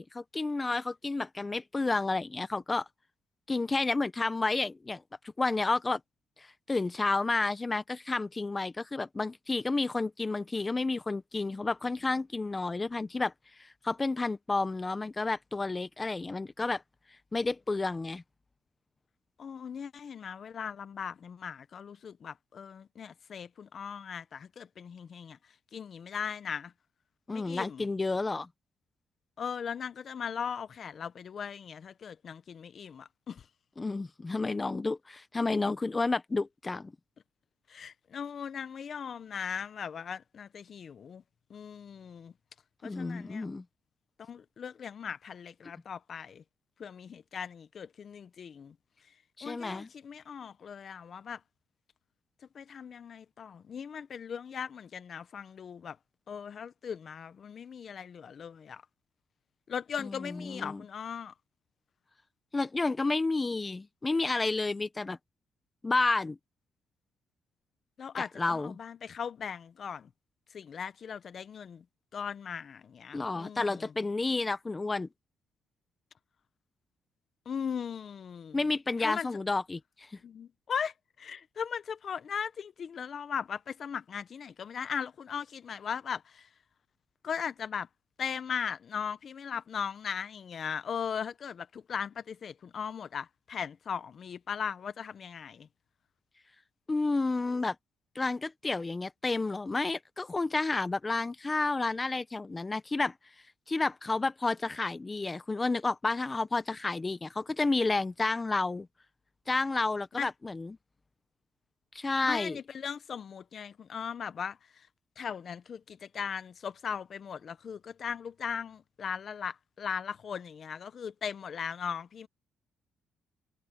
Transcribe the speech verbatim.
เขากินน้อยเขากินแบบกันไม่เปลืองอะไรอย่างเงี้ยเขาก็กินแค่เนี้ยเหมือนทำไว้อย่างอย่างแบบทุกวันเนี้ยอ้อก็แบบตื่นเช้ามาใช่ไหมก็ทำทิ้งไว้ก็คือแบบบางทีก็มีคนกินบางทีก็ไม่มีคนกินเขาแบบค่อนข้างกินน้อยด้วยพันธุ์ที่แบบเขาเป็นพันธุ์ปอมเนาะมันก็แบบตัวเล็กอะไรอย่างเงี้ยมันก็แบบไม่ได้เปลืองไงโอ้เนี่ยเห็นไหมเวลาลำบากเนี่ยหมาก็รู้สึกแบบเออเนี่ยเซฟคุณอ้อไงแต่ถ้าเกิดเป็นเฮงๆอ่ะกินอย่างนี้ไม่ได้นะอืมไม่อิ่มนางกินเยอะเหรอเออแล้วนางก็จะมาล่อเอาแขนเราไปด้วยอย่างเงี้ยถ้าเกิดนางกินไม่อิ่มอ่ะ อืมทำไมน้องดุทำไมน้องคุณอ้วนแบบดุจังโอ้นางไม่ยอมนะแบบว่านางจะหิวอืมเพอืราะฉะนั้นเนี่ยมต้องเลือกเลี้ยงหมาพันธุ์เล็กแล้วต่อไปเผื่อมีเหตุการณ์อย่างนี้เกิดขึ้นจริงๆอ้ใช่ไหมวนก็ยังคิดไม่ออกเลยอะว่าแบบจะไปทำยังไงต่อนี่มันเป็นเรื่องยากเหมือนกันนะฟังดูแบบเออถ้าตื่นมามันไม่มีอะไรเหลือเลยอะรถยอืนต์ก็ไม่มีหรอคุณมอ้อรถยนต์ก็ไม่มีไม่มีอะไรเลยมีแต่แบบบ้านเราอาจจะต้กับเราองเอาบ้านไปเข้าแบงก์ก่อนสิ่งแรกที่เราจะได้เงินก้อนมาอย่างเงี้ยหรออืม แต่เราจะเป็นหนี้นะคุณอ้วนอืมไม่มีปัญญาส่งถ้ามันจะดอกอีกว้ายถ้ามันเฉพาะหน้าจริงๆแล้วเราแบบว่าไปสมัครงานที่ไหนก็ไม่ได้อ่ะแล้วคุณอ้อคิดไหมว่าแบบก็อาจจะแบบเต็มอ่ะน้องพี่ไม่รับน้องนะอย่างเงี้ยเออถ้าเกิดแบบทุกร้านปฏิเสธคุณอ้อหมดอ่ะแผนสองมีปะล่ะว่าจะทำยังไงอืมแบบร้านก๋วยเตี๋ยวอย่างเงี้ยเต็มเหรอไม่ก็คงจะหาแบบร้านข้าวร้านอะไรแถวนั้นนะที่แบบที่แบบเขาแบบพอจะขายดีอ่ะคุณอ้วนนึกออกป่ะถ้าเขาพอจะขายดีเงี้ยเขาก็จะมีแรงจ้างเราจ้างเราแล้วก็ไม่แบบเหมือนใช่ไม่อันนี้เป็นเรื่องสมมุติไงคุณอ้อมแบบว่าแถวนั้นคือกิจการซบเซาไปหมดแล้วคือก็จ้างลูกจ้างร้านละละร้านละคนอย่างเงี้ยก็คือเต็มหมดแล้วน้องพี่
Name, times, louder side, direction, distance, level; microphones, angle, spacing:
voice 1, 0.0-2.9 3.5-6.0 6.4-13.3 13.6-16.8 17.3-18.2 27.3-28.5 33.8-36.9 42.8-43.6 49.4-49.9 60.0-60.8 62.5-65.2 65.8-66.4 68.2-68.8 73.1-75.1 78.5-80.1 96.9-97.8 98.1-103.1 103.7-108.9 109.5-110.8 111.9-112.6, left 3 dB, 25° left, 0.9 m, -31 dB
voice 2, 19.4-25.4 25.7-26.7 27.3-27.8 29.4-33.4 37.7-41.2 41.5-42.3 42.8-43.5 44.2-46.4 46.8-48.7 49.4-51.4 52.5-56.0 56.3-58.8 59.7-61.3 68.0-70.1 70.5-71.8 72.1-73.9 77.5-78.6 79.0-79.3 80.2-86.5 87.2-87.9 88.2-95.7 110.2-110.3 112.2-114.6 115.2-122.3, left 7 dB, 50° left, 0.9 m, -38 dB
cardioid pair, 90°, 0 cm